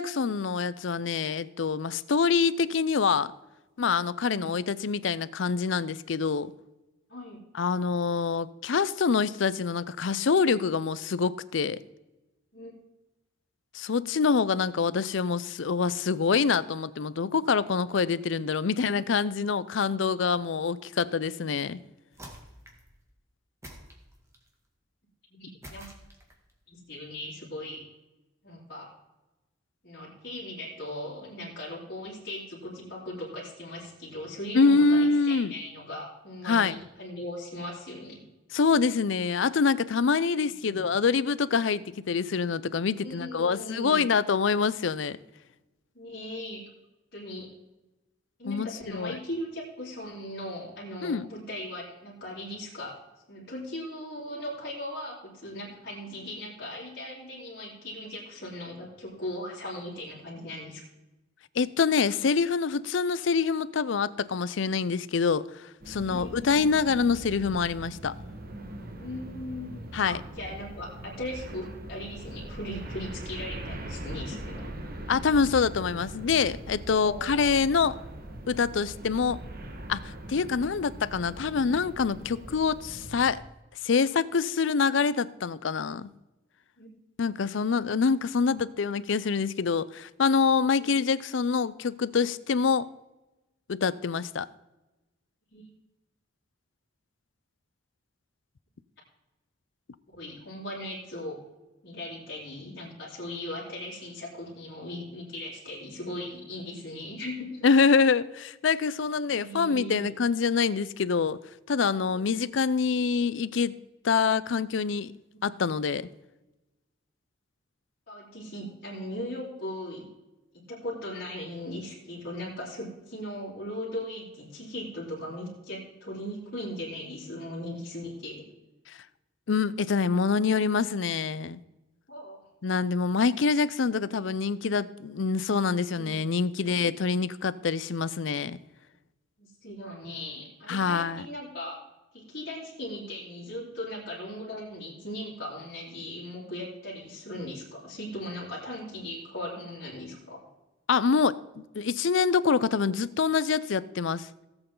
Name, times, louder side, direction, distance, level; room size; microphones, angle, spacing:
voice 1, 0.0-3.3 3.8-6.5 7.6-11.8 13.7-21.8 34.5-35.5 36.5-36.8 38.5-45.2 48.5-49.2 51.0-51.3 61.6-65.5 65.9-68.1 69.9-70.2 75.1-78.0 78.5-79.4 79.9-83.4 83.8-86.1 87.2-92.9 93.7-94.5 107.6-111.4 111.7-113.7 114.0-115.1 115.4-116.1 129.5-131.6 132.6-138.6 140.7-141.2 150.9-151.4 151.7-154.3, left 5 dB, 75° left, 0.5 m, -25 dB
voice 2, 7.1-7.4 12.5-12.7 25.3-25.8 26.7-27.8 28.4-28.9 29.8-38.2 40.6-40.9 43.0-44.1 46.0-46.7 47.1-47.5 48.4-52.9 53.3-60.8 66.1-66.4 69.0-74.7 77.0-77.4 78.8-78.9 86.8-86.9 90.8-90.9 95.5-95.6 100.1-101.4 101.8-107.7 109.3-110.1 112.1-112.3 118.1-120.1 120.7-128.5 132.1-132.5 135.9-136.1 139.4-141.8 142.1-150.4, left 1 dB, 55° left, 3.5 m, -38 dB
sound 1, 22.1-22.9 23.6-24.5 25.6-26.5, equal, 15° right, 2.1 m, -48 dB
sound 2, 65.8-83.3, right 1 dB, 50° right, 1.4 m, -41 dB
17.5 x 8.0 x 3.8 m
head